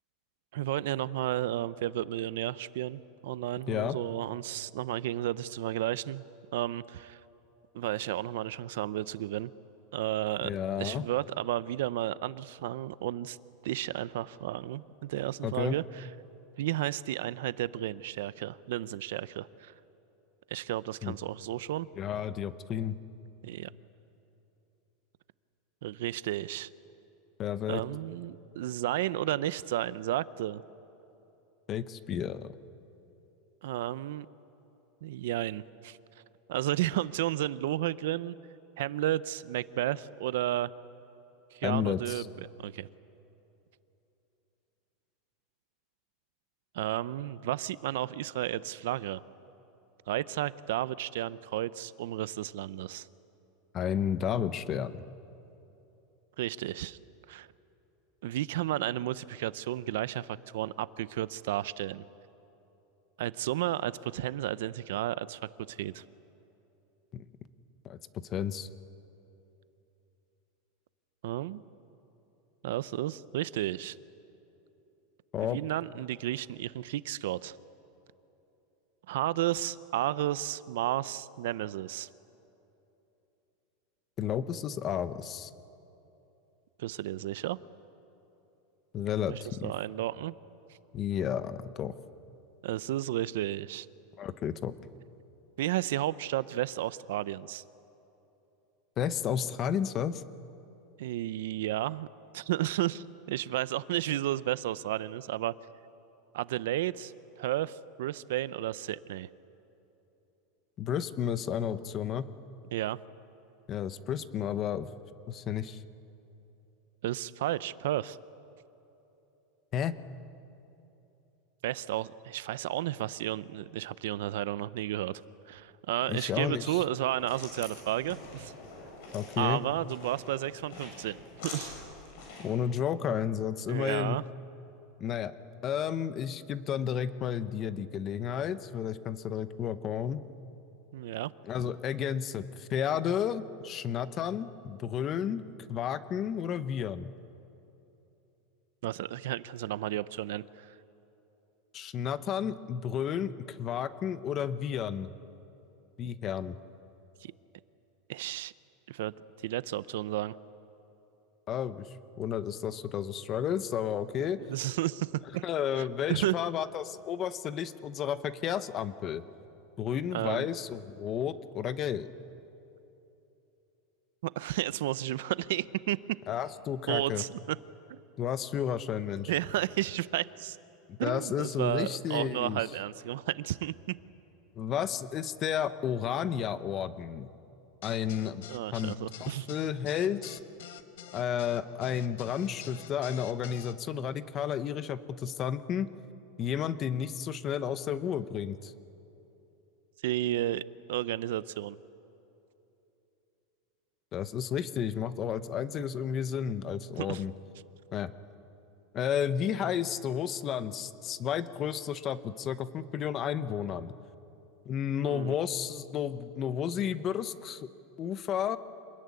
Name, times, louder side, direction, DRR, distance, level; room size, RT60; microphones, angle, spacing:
voice 1, 0.5-6.2 6.5-7.2 7.7-9.5 9.9-10.5 10.8-13.4 13.6-16.1 16.6-19.7 20.5-21.9 23.4-23.7 25.8-26.7 27.7-30.6 33.6-34.3 35.0-36.0 36.5-38.4 38.8-40.7 41.5-42.9 46.7-49.2 50.1-53.1 56.4-57.0 57.3-57.5 58.2-62.0 63.2-65.4 65.7-66.0 71.2-71.6 72.6-74.0 75.4-77.5 79.1-82.1 86.8-87.6 89.3-90.3 92.6-93.9 95.6-97.6 101.0-102.1 102.3-105.5 106.3-107.1 107.4-109.3 112.7-113.0 117.0-118.2 121.6-125.2 125.5-128.5 129.4-131.2 131.4-131.7 133.7-134.2 140.9-141.3 148.8-150.7 157.2-157.3 158.1-158.5 158.9-159.1 159.4-160.3 164.5-165.4 165.8-165.9 166.1-166.3 170.1-170.5 174.4-176.0 176.9-177.6 177.9-178.0 179.3-180.6 181.0-184.0 188.5-189.5 200.0-200.6 200.9-201.8 207.0-207.2 215.0-215.3, right 14 dB, 75° right, 17 dB, 0.6 m, -32 dB
voice 2, 3.7-4.0 10.4-11.0 15.4-15.8 21.0-21.1 22.0-23.0 27.4-27.8 31.7-32.5 41.6-42.3 53.7-55.0 67.1-67.2 67.8-68.0 68.3-68.7 75.3-75.6 84.2-85.5 88.9-89.7 90.9-91.9 94.2-94.7 99.0-100.2 110.8-112.3 113.7-114.9 115.3-115.8 119.7-119.9 126.1-126.8 129.1-129.6 132.4-134.2 135.0-135.3 135.6-140.2 141.4-145.4 145.7-147.1 151.7-155.1 156.0-156.6 161.5-161.9 162.2-164.4 165.4-169.2 169.8-172.1 176.3-177.2 178.2-179.3 180.9-182.7 184.5-187.3 187.8-188.4 188.7-190.4 191.1-195.9 196.4-198.7 204.1-207.3 207.9-208.1 208.9-213.9 214.7-217.7 218.0-218.6, left 9 dB, 25° left, 14 dB, 0.8 m, -32 dB
sound 1, 126.9-132.6, left 3 dB, 60° left, 8.0 m, -46 dB
sound 2, 187.8-193.7, left 11 dB, 85° left, 1.3 m, -47 dB
26.5 x 21.0 x 9.7 m, 3.0 s
supercardioid pair, 170°, 0 cm